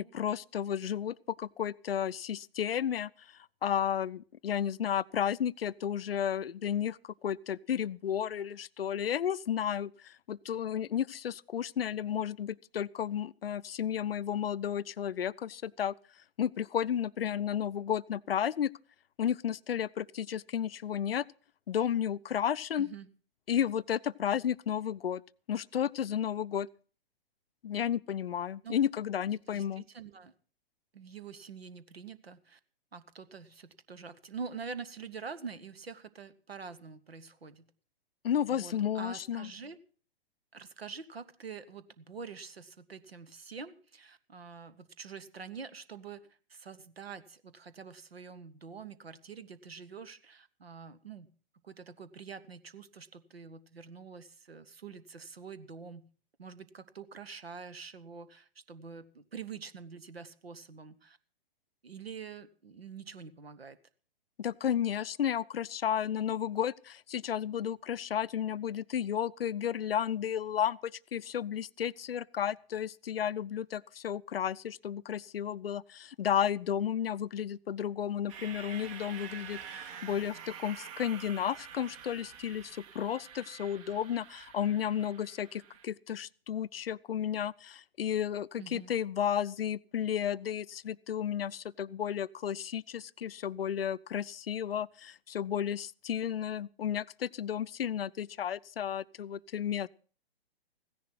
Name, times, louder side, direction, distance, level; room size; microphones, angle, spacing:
voice 1, 0.0-3.1 3.6-15.9 16.4-18.7 19.2-21.2 21.7-22.9 23.5-25.2 25.5-26.7 27.6-29.8 38.2-39.5 64.4-99.9, left 9 dB, 70° left, 0.6 m, -33 dB
voice 2, 22.8-23.1 28.6-28.7 29.5-30.3 30.9-32.6 32.9-37.7 38.5-39.8 40.5-46.2 46.5-51.3 51.6-56.1 56.4-61.2 61.8-63.8 88.6-88.9, right 5 dB, 80° right, 1.3 m, -46 dB
sound 1, 78.3-85.9, right 8 dB, 35° right, 1.3 m, -47 dB
15.5 x 10.5 x 5.8 m
figure-of-eight pair, 120°, 30 cm